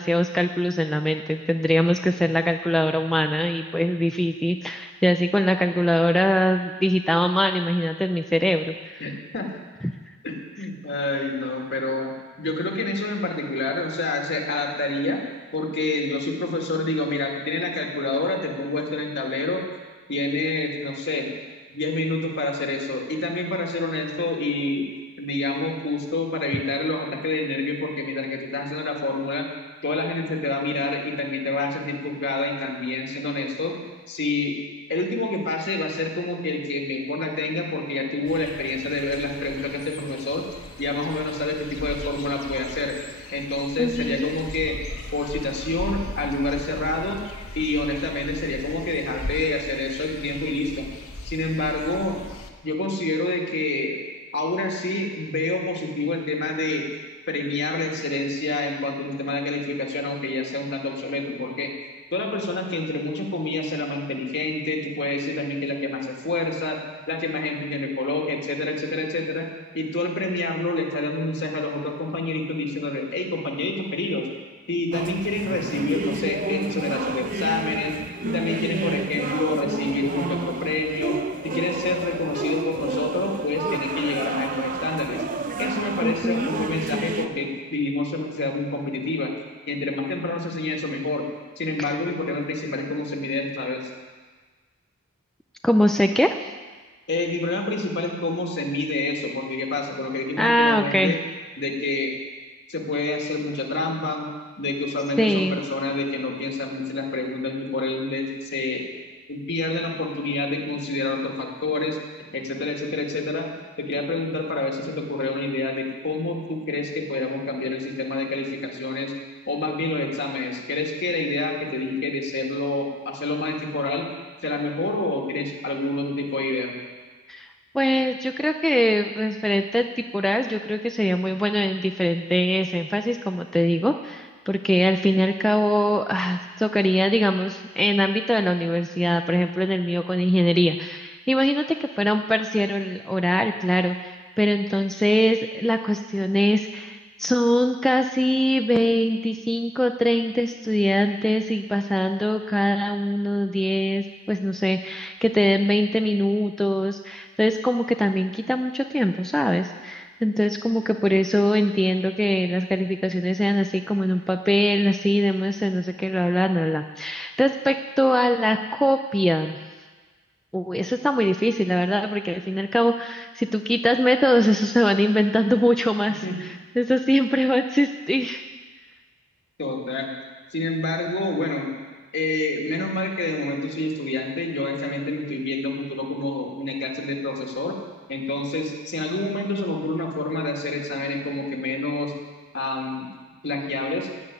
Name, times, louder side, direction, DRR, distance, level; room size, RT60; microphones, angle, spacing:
voice 1, 0.0-9.1 9.8-9.9 43.8-44.3 86.0-86.5 95.6-96.5 100.4-101.1 105.2-105.6 127.3-127.5 127.7-169.6 170.5-178.4, equal, ahead, 4 dB, 0.4 m, -22 dB
voice 2, 9.0-9.5 10.2-12.1 12.4-15.2 15.5-19.6 20.1-21.3 21.7-24.8 25.2-29.5 29.8-33.8 34.1-34.6 34.9-40.5 40.8-43.0 43.3-44.8 45.1-47.2 47.6-50.9 51.2-52.2 52.6-54.0 54.3-56.9 57.3-61.7 62.1-66.8 67.1-69.5 69.7-74.3 74.7-78.0 78.3-85.2 85.6-89.3 89.7-91.2 91.6-93.8 97.1-101.2 101.6-102.1 102.7-104.3 104.6-108.9 109.3-112.0 112.3-113.5 113.8-119.1 119.5-124.1 124.4-126.8 176.2-176.4 179.6-180.1 180.5-181.7 182.1-187.8 188.1-192.1 192.5-193.1 193.4-194.1, left 2 dB, 50° left, 1 dB, 2.0 m, -27 dB
sound 1, 38.2-52.5, left 2 dB, 70° left, 1.3 m, -38 dB
sound 2, 74.9-87.3, right 3 dB, 40° right, 0.7 m, -30 dB
16.5 x 6.1 x 9.7 m, 1.4 s
head